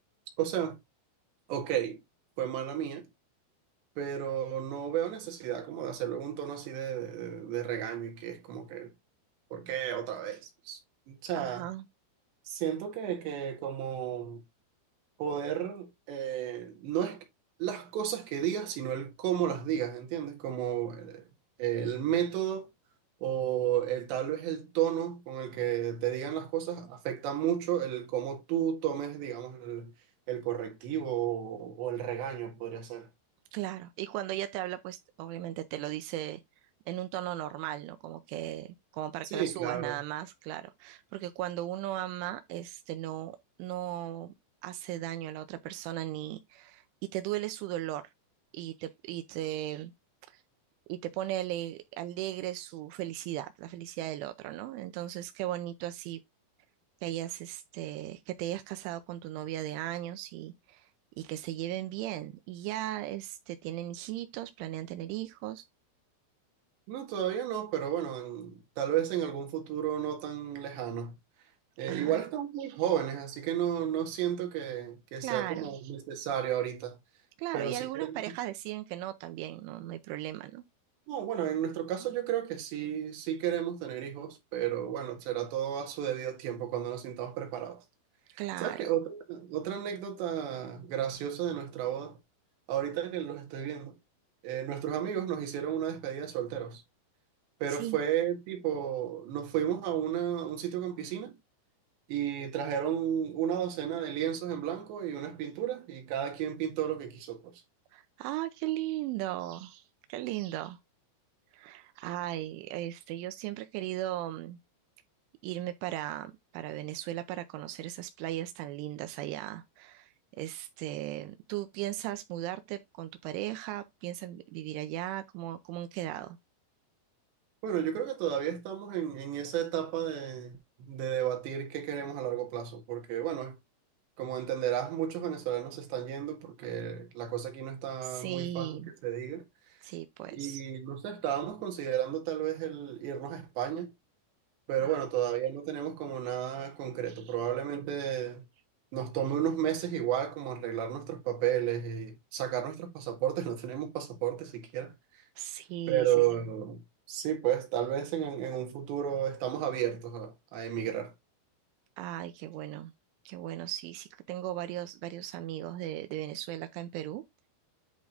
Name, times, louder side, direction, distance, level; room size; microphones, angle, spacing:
voice 1, 0.4-0.8 1.5-2.0 2.4-3.1 4.0-8.9 9.5-10.8 11.1-11.7 12.5-14.4 15.2-17.3 17.6-21.2 21.6-22.7 23.2-29.9 30.3-33.1 39.3-39.9 66.9-71.2 71.8-77.0 77.5-78.2 81.1-87.8 88.6-92.2 92.7-94.0 94.4-96.8 97.6-101.4 102.1-107.5 127.6-133.6 134.2-139.4 140.3-143.9 144.7-148.4 148.9-154.9 155.9-156.8 157.1-161.1, right 10 dB, 70° right, 3.8 m, -33 dB
voice 2, 11.3-11.9 33.5-36.4 36.9-44.3 44.6-46.8 47.1-48.1 48.5-49.9 50.3-50.4 50.9-56.2 57.0-60.9 61.2-65.6 71.8-72.2 75.2-75.8 77.4-80.6 88.4-88.9 97.7-98.0 107.9-110.8 111.5-114.6 115.4-120.1 120.4-126.4 138.0-138.9 139.8-140.6 144.8-145.0 147.1-147.3 155.4-156.3 162.0-162.9 163.3-167.2, right 14 dB, 90° right, 3.1 m, -37 dB
10.5 x 3.6 x 4.0 m
omnidirectional pair, 5.5 m